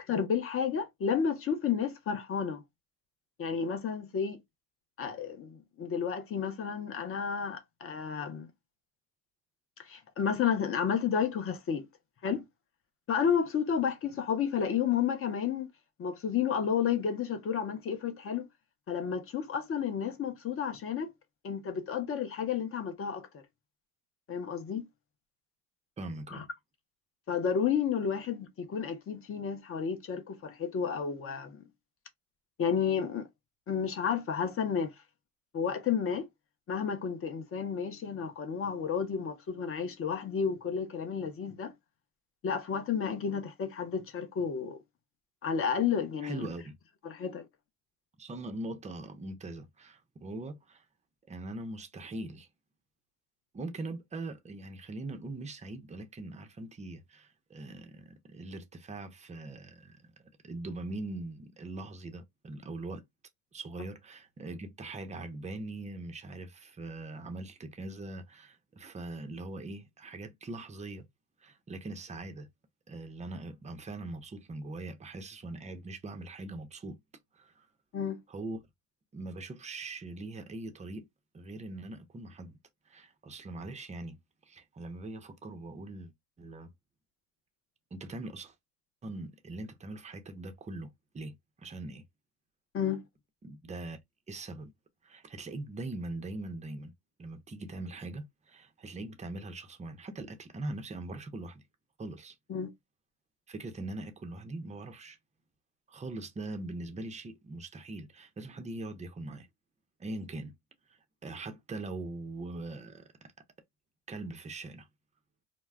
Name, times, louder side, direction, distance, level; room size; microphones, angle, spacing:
voice 1, 0.0-2.6 3.4-4.4 5.0-8.5 9.8-11.9 12.2-12.4 13.1-15.7 16.0-18.5 18.9-21.1 21.4-23.4 24.3-24.8 26.3-26.4 27.3-31.6 32.6-33.3 33.7-34.9 35.5-36.3 36.7-41.7 42.4-44.8 45.4-46.5 47.0-47.4 77.9-78.2 92.7-93.0 102.5-102.7, left 7 dB, 30° left, 0.6 m, -31 dB
voice 2, 26.0-26.5 46.2-46.8 48.2-50.8 51.3-52.5 53.5-63.0 63.5-71.1 71.4-72.5 72.9-77.0 77.3-77.7 78.3-78.6 79.1-81.1 81.3-82.6 82.9-84.2 84.4-86.1 86.4-86.7 87.9-88.5 89.0-92.0 93.4-94.0 94.3-94.7 95.0-96.9 97.2-101.6 102.0-102.4 103.5-105.2 105.9-109.5 110.0-110.6 110.9-113.1 114.1-114.9, right 2 dB, 15° right, 0.5 m, -41 dB
2.2 x 2.1 x 3.3 m
hypercardioid pair, 85°, 45 cm